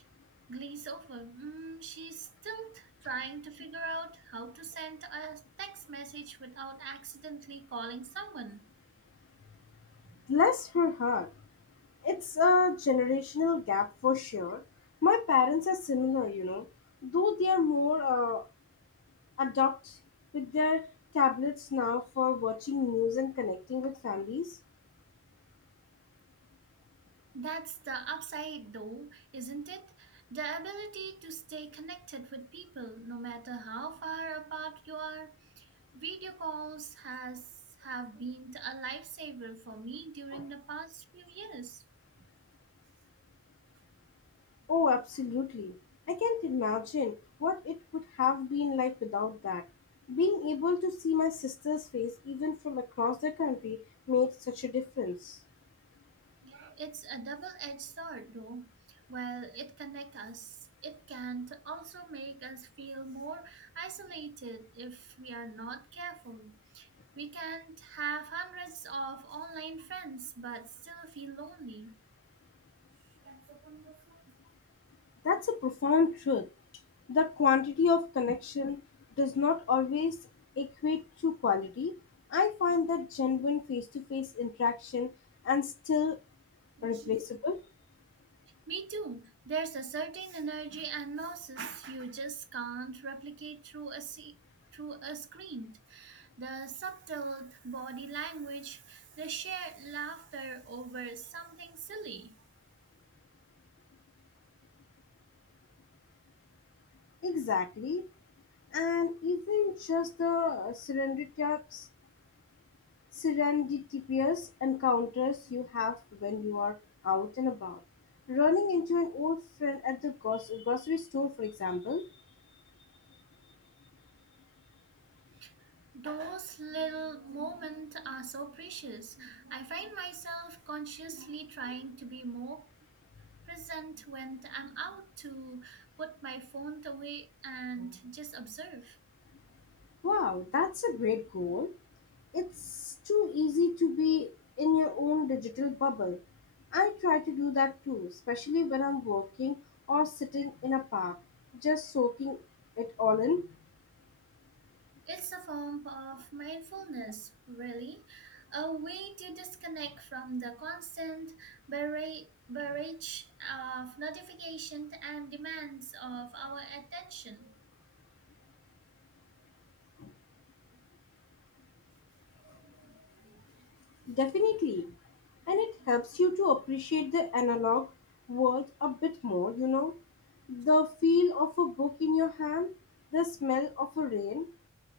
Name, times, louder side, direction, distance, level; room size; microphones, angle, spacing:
voice 1, 0.5-8.7 27.3-35.7 35.9-37.5 37.8-41.8 56.4-60.6 60.8-66.9 67.2-72.0 73.2-74.3 78.3-78.4 86.8-87.2 88.7-94.3 94.7-102.4 125.4-125.5 125.9-132.7 133.4-139.0 139.4-139.5 142.5-142.6 155.1-167.6 172.4-173.7 174.0-174.1 175.8-175.9, right 5 dB, 75° right, 0.5 m, -41 dB
voice 2, 10.3-11.3 12.0-14.6 15.0-16.6 17.0-18.4 19.4-20.0 20.3-20.9 21.1-24.6 40.3-40.4 44.7-45.8 46.1-47.2 47.4-49.6 50.1-53.8 54.1-55.4 75.2-76.5 77.1-78.8 79.2-80.2 80.6-81.9 82.3-85.1 85.4-86.2 86.8-87.6 107.2-108.0 108.7-111.9 113.1-116.8 117.0-117.8 118.3-122.0 140.0-141.7 142.3-144.3 144.6-146.2 146.7-149.6 149.9-151.2 151.6-152.4 152.8-153.5 170.0-170.1 174.1-174.9 175.5-177.9 178.3-179.9 180.5-182.7 183.1-184.5, left 5 dB, 85° left, 0.4 m, -29 dB
3.0 x 2.8 x 2.9 m
head